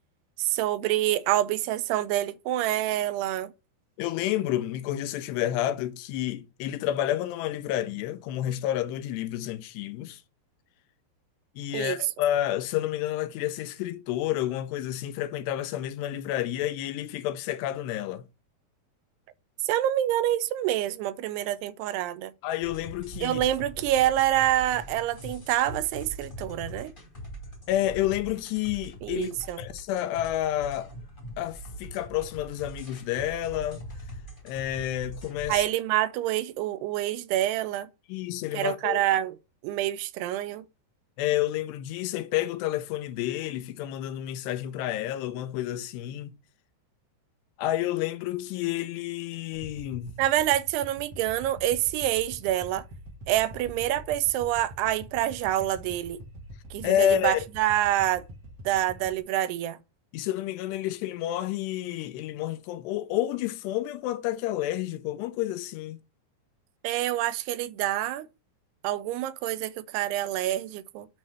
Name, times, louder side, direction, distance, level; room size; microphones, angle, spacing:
voice 1, 0.4-3.5 11.7-12.0 19.7-22.3 23.2-26.9 29.0-29.6 35.5-37.9 38.5-39.4 39.6-40.7 50.2-52.8 53.3-56.2 56.7-58.2 58.7-59.8 66.8-68.3 68.8-71.1, right 13 dB, 85° right, 2.6 m, -27 dB
voice 2, 4.0-10.2 11.6-18.2 22.4-23.4 27.7-29.3 29.6-30.9 31.4-33.8 34.4-35.6 38.1-39.0 41.2-46.3 47.6-50.2 56.8-57.4 60.1-66.0, left 13 dB, 90° left, 2.8 m, -30 dB
sound 1, 22.6-35.6, equal, 30° left, 0.9 m, -42 dB
sound 2, 49.5-59.2, right 1 dB, 65° right, 1.5 m, -45 dB
9.1 x 3.1 x 5.5 m
omnidirectional pair, 4.7 m